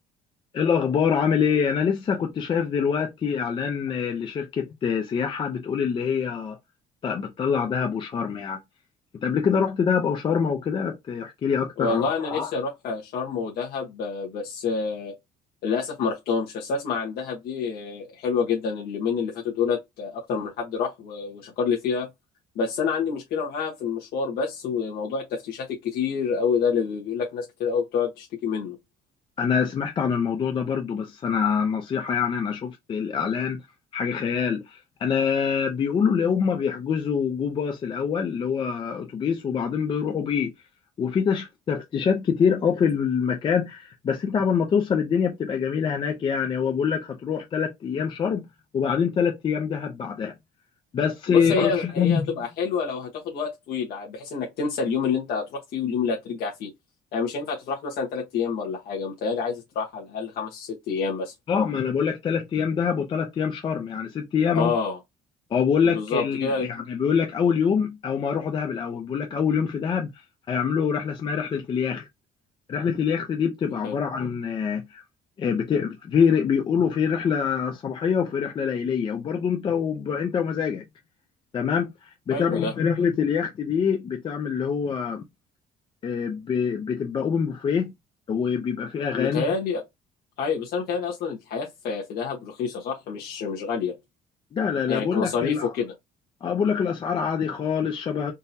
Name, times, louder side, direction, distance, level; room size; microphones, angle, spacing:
voice 1, 0.5-6.6 7.0-8.6 9.2-12.5 29.4-33.7 33.9-40.5 41.0-48.5 48.7-50.3 50.9-52.3 61.5-64.9 65.5-70.1 70.5-72.0 72.7-75.0 75.4-80.8 81.5-85.2 86.0-87.9 88.3-89.5 94.5-95.7 96.4-98.3, left 6 dB, 30° left, 0.5 m, -25 dB
voice 2, 11.8-15.1 15.6-22.1 22.5-28.8 51.3-56.7 57.1-61.3 64.5-65.0 65.8-66.7 73.8-74.0 82.3-82.7 89.2-89.8 90.4-93.9 94.9-95.9, left 5 dB, 70° left, 1.1 m, -28 dB
3.8 x 2.6 x 2.7 m
cardioid pair, 160°, 16 cm